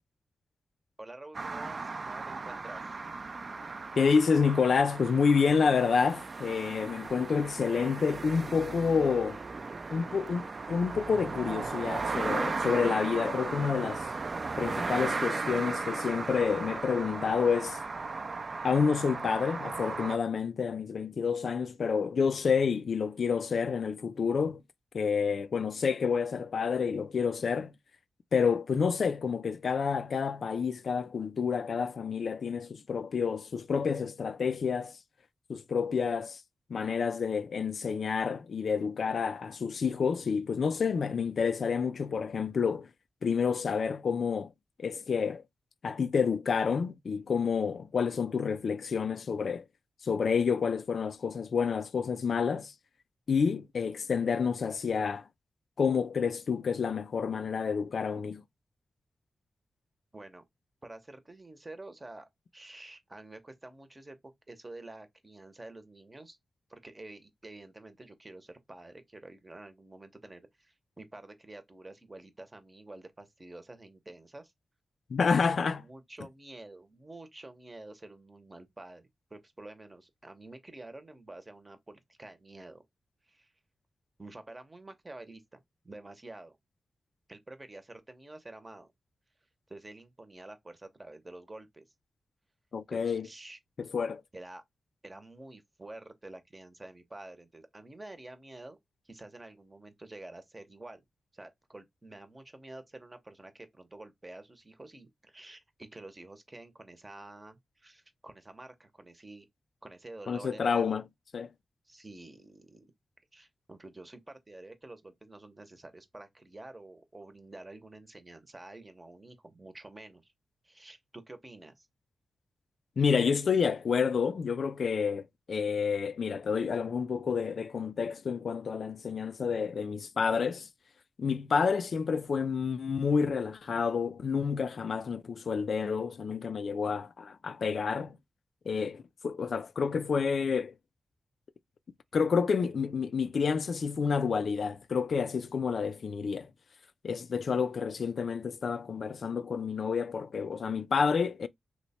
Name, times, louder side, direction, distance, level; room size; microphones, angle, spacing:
voice 1, 1.0-3.0 60.1-60.4 60.8-66.4 66.7-74.5 75.4-82.8 83.2-83.5 84.2-85.6 85.8-86.6 87.3-88.9 89.7-91.8 92.9-93.6 94.3-94.6 95.0-98.8 99.0-101.0 101.3-109.5 109.8-111.0 111.8-112.9 113.3-120.3 120.6-121.9, right 2 dB, 25° right, 0.8 m, -49 dB
sound 1, 1.3-20.2, right 4 dB, 50° right, 0.4 m, -36 dB
voice 2, 4.0-9.4 9.9-14.1 14.6-17.8 18.6-24.6 24.9-27.7 28.3-34.9 35.5-36.4 36.7-42.9 43.2-44.5 44.8-45.4 45.8-49.6 50.0-52.7 53.3-55.3 55.8-58.4 75.1-75.8 92.7-93.3 93.8-94.2 110.3-111.0 111.3-111.5 123.0-130.7 131.2-138.2 138.7-140.7 142.1-146.5 147.0-151.5, left 6 dB, 70° left, 0.3 m, -29 dB
3.0 x 2.1 x 4.1 m
cardioid pair, 70°, 0 cm